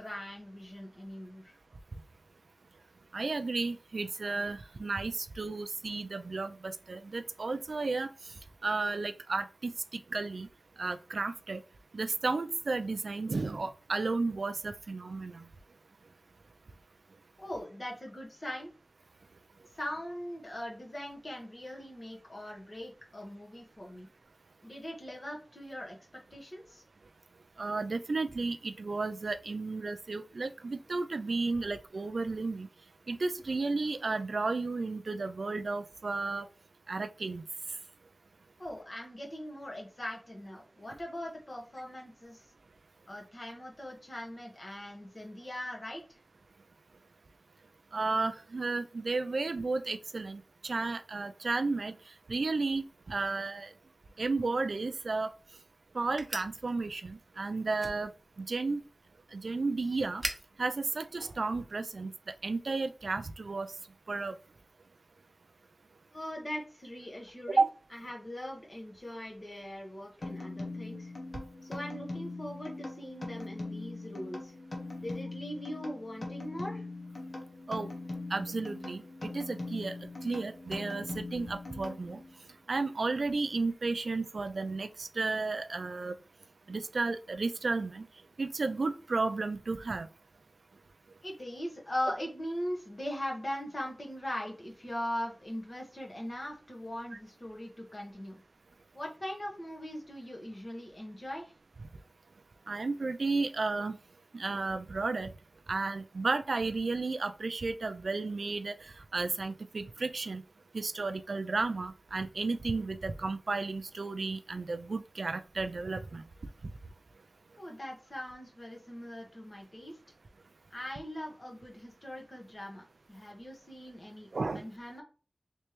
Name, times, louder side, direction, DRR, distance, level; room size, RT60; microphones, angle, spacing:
voice 1, 0.0-1.5 17.4-18.7 19.7-24.1 24.6-26.0 26.3-26.8 38.6-42.4 43.1-46.2 66.1-67.6 67.9-71.1 71.6-74.5 75.0-76.8 91.2-98.4 98.9-101.5 117.6-119.9 120.7-125.0, left 1 dB, 45° left, 0 dB, 1.3 m, -40 dB
voice 2, 3.1-8.1 8.6-10.5 10.8-11.6 11.9-15.5 27.6-32.7 33.1-36.5 36.9-37.4 47.9-51.9 52.3-53.7 54.2-55.3 55.9-58.1 58.4-58.8 59.3-60.2 60.6-63.7 64.1-64.4 67.5-67.7 77.7-77.9 78.3-79.9 80.2-82.2 82.7-86.2 86.7-88.0 88.4-90.1 102.7-104.0 104.3-105.3 105.7-110.4 110.7-116.2 116.6-116.7 124.3-124.6, right 3 dB, 85° right, 10 dB, 0.3 m, -33 dB
sound 1, 54.8-61.9, right 1 dB, 40° right, 0.7 m, -45 dB
sound 2, 70.2-82.4, left 2 dB, 70° left, 1.0 m, -41 dB
3.3 x 3.2 x 3.0 m, 0.37 s
wide cardioid pair, 55°, 0 cm